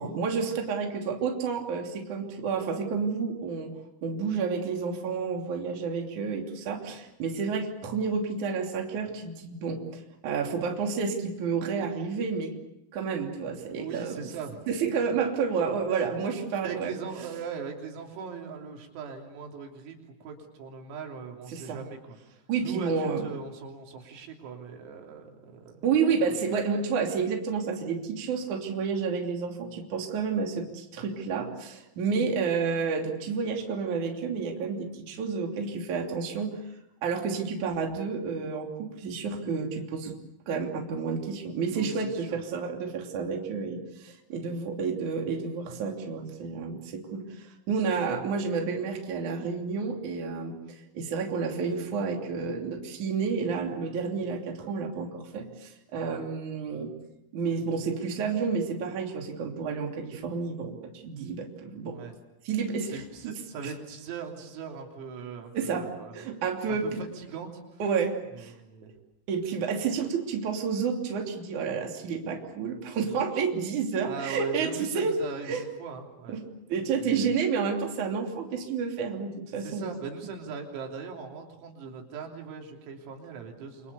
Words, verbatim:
Moi, je serais pareil que toi. Autant, heu, c'est comme toi enfin, c'est comme vous, on on bouge avec les enfants, on voyage avec eux et tout ça. Mais c'est vrai que premier hôpital à cinq heures, tu te dis: «Bon, heu, faut pas penser à ce qui pourrait arriver», mais quand même, tu vois? C'est Oui, c'est comme ça. c'est quand même un peu loin. Ouais, voilà, moi, je suis pareil, Avec ouais. les en heu, ouais, avec les enfants, une le je sais pas, une moindre grippe ou quoi qui tourne mal, heu, on C'est sait ça. jamais, quoi. Oui, puis Nous, bon, adultes, heu heu on s'en on s'en fichait, quoi, mais heu Oui, oui, bah, c'est ouais, tu vois? C'est exactement ça. C'est des petites choses quand tu voyages avec les enfants, tu penses quand même à ce petit truc-là. Mais heu, donc tu voyages quand même avec eux, mais il y a quand même des petites choses auxquelles tu fais attention. Alors que si tu pars à deux, heu, en couple, c'est sûr que tu te poses quand même un peu moins de questions. Mais c'est Oui, c'est chouette de sûr. faire ça de faire ça avec eux et et de vo et de et de voir ça, tu vois? C'est, heu, c'est cool. Nous, on a moi, j'ai ma belle-mère qui est à La Réunion et hem et c'est vrai qu'on l'a fait une fois avec, heu, notre fille aînée et là, le dernier, il a quatre ans, on l'a pas encore fait. Hem, mais bon, c'est plus l'avion, mais c'est pareil, tu vois? C'est comme pour aller en Californie. Bon, bah, tu te dis: «Bah, bon, Ouais. si les C'est c'est ça va être dix heures dix heures un peu un C'est peu, ça, heu, un un peu peu p fatigantes, ouais. mais Et puis, bah, c'est surtout que tu penses aux autres, tu vois? Tu te dis: «Oh là là, s'il est pas cool pendant les dix heures» Ah ouais, et tu oui, ça sais? nous est arrivé une fois, hein, ouais. Et tu vois? Tu es gêné, mais en même temps, c'est un enfant, qu'est-ce qu'il veut faire de toute C'est façon? ça. Bah, nous, ça nous arrive bah, d'ailleurs, en rentrant de notre dernier voyage de Californie, elle avait deux ans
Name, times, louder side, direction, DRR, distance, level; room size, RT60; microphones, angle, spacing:
voice 1, 0.0-3.7 4.0-12.5 12.9-14.2 14.7-16.9 21.5-21.8 22.5-23.3 25.8-36.6 37.0-40.1 40.5-56.9 57.3-62.0 62.4-63.7 65.5-67.0 67.8-68.5 69.3-75.2 75.5-75.6 76.3-79.9, right 5 dB, 40° right, 1 dB, 3.8 m, -30 dB
voice 2, 13.8-14.6 16.6-22.2 22.6-25.8 41.8-42.4 61.9-62.2 62.9-66.2 66.7-67.8 68.3-68.9 74.0-76.4 77.0-77.3 79.6-83.9, right 6 dB, 90° right, 2 dB, 6.0 m, -40 dB
28.5 x 25.5 x 7.0 m, 0.89 s
omnidirectional pair, 5.9 m